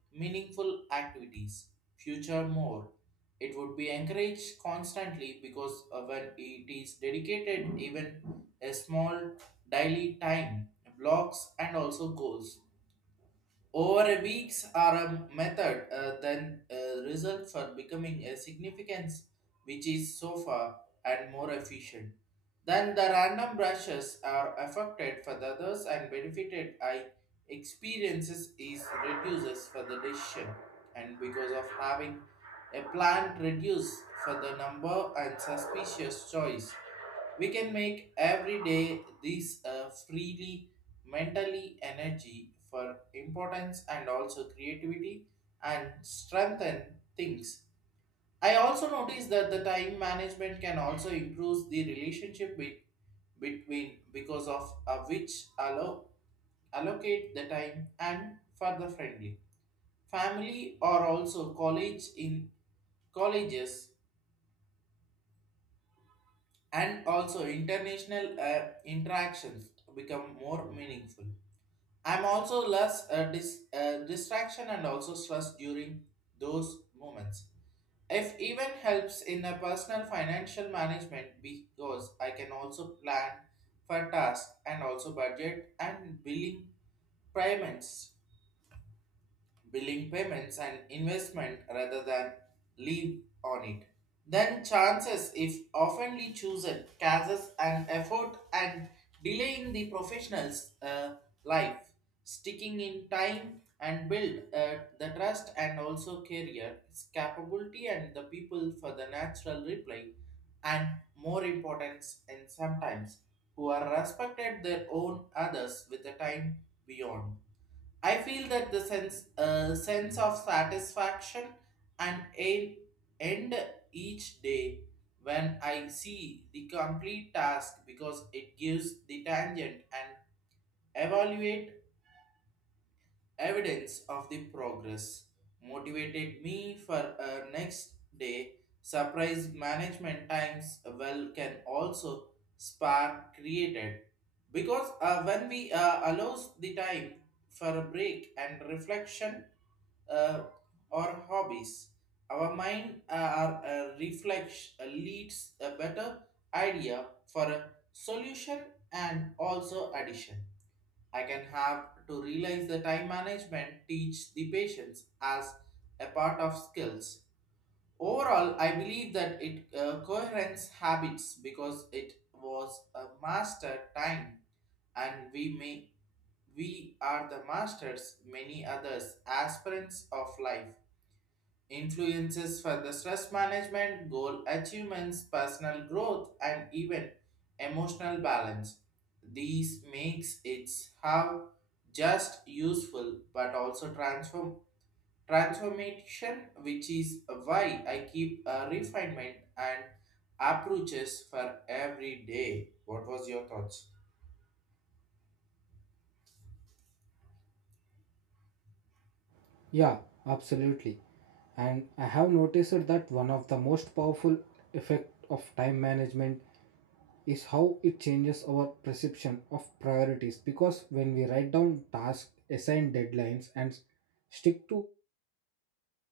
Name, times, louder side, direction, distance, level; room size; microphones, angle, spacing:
voice 1, 0.1-1.6 2.0-2.9 3.4-12.5 13.7-19.2 19.7-22.1 22.6-27.1 27.5-30.6 30.9-32.2 32.7-36.7 37.4-40.6 41.0-45.2 45.6-47.6 48.4-52.8 53.4-56.1 56.7-58.3 58.6-59.3 60.1-62.5 63.1-63.8 66.7-71.3 72.0-76.0 76.4-77.4 78.1-83.4 83.9-86.7 87.3-88.1 89.7-92.4 92.8-93.8 94.3-98.9 99.2-101.2 101.4-101.8 102.3-106.8 107.1-110.1 110.6-113.1 113.6-116.6 116.9-117.4 118.0-121.6 122.0-122.8 123.2-124.8 125.2-130.2 130.9-131.8 133.4-135.2 135.6-137.8 138.1-138.5 138.8-142.3 142.6-144.0 144.5-147.2 147.6-149.5 150.1-150.5 150.9-151.8 152.3-156.2 156.5-160.4 161.1-165.6 166.0-167.2 168.0-174.4 174.9-175.8 176.5-180.7 181.7-187.1 187.6-188.7 189.2-191.5 191.9-194.6 195.3-199.9 200.4-203.8, right 5 dB, 25° right, 1.0 m, -35 dB
sound 1, 28.7-37.8 38.2-39.2, right 4 dB, 65° right, 1.1 m, -44 dB
voice 2, 209.7-210.9 211.5-214.4 214.7-215.0 215.3-216.4 217.3-222.2 222.5-223.8 224.3-224.8, right 11 dB, 50° right, 0.4 m, -30 dB
4.5 x 2.2 x 2.9 m
figure-of-eight pair, 90°, 0 cm